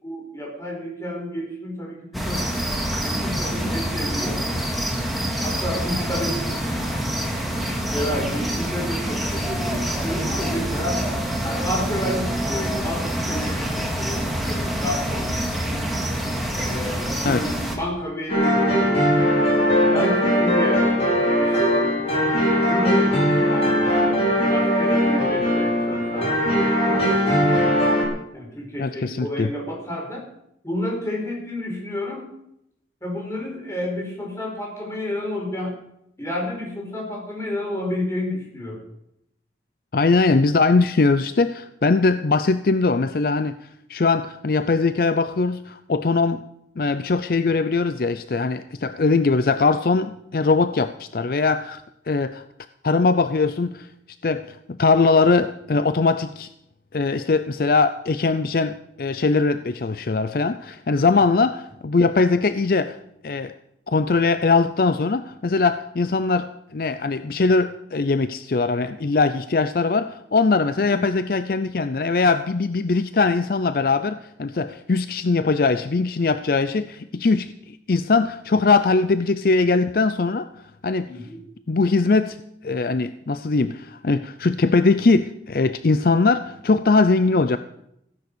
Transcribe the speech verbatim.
Bu yapay zekanın gelişimi tabii ki hatta insanın veya ilişkilerin evet. Banka ve evet, kesinlikle. Bakarda bunları tehdit ettiğini düşünüyorum ve bunların e, bir sosyal patlamaya neden olacağını, ileride bir sosyal patlamaya neden olabileceğini düşünüyorum. Aynen aynen. Biz de aynı düşünüyoruz işte. Ben de bahsettiğimde o. Mesela hani şu an hani yapay zekaya bakıyoruz. Otonom e, birçok şeyi görebiliyoruz ya işte hani işte dediğin gibi mesela garson e, robot yapmışlar veya e, tarıma bakıyorsun işte tarlaları e, otomatik e, işte mesela eken biçen e, şeyler üretmeye çalışıyorlar falan. Yani zamanla bu yapay zeka iyice e, kontrolü ele aldıktan sonra mesela insanlar ne hani bir şeyler e, yemek istiyorlar hani illaki ihtiyaçları var. Onları mesela yapay zeka kendi kendine veya bir, bir, bir, bir iki tane insanla beraber yani mesela yüz kişinin yapacağı işi, bin kişinin yapacağı işi iki üç insan çok rahat halledebilecek seviyeye geldikten sonra hani bu hizmet e, hani nasıl diyeyim hani şu tepedeki e, insanlar çok daha zengin olacak.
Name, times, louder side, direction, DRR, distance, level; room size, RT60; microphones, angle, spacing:
voice 1, 0.0-2.5 3.0-4.4 5.4-7.0 7.9-11.1 11.4-15.4 16.5-18.9 19.9-20.9 21.4-21.8 22.6-24.2 24.5-27.7 28.3-30.2 30.6-32.2 33.0-35.8 36.2-38.8 61.1-61.2 70.9-71.1 81.1-81.4, left 1 dB, 15° left, -1 dB, 4.5 m, -30 dB
sound 1, 2.1-17.8, equal, ahead, 2.2 m, -26 dB
sound 2, 18.3-28.0, equal, 35° left, 5.1 m, -20 dB
voice 2, 28.8-29.5 39.9-43.5 43.9-46.4 46.8-51.8 52.1-52.4 52.8-53.9 54.2-56.5 56.9-63.0 63.2-63.5 63.9-80.5 80.8-81.1 81.7-82.4 82.6-87.6, left 3 dB, 55° left, 12 dB, 0.5 m, -21 dB
15.5 x 10.5 x 6.8 m, 0.77 s
head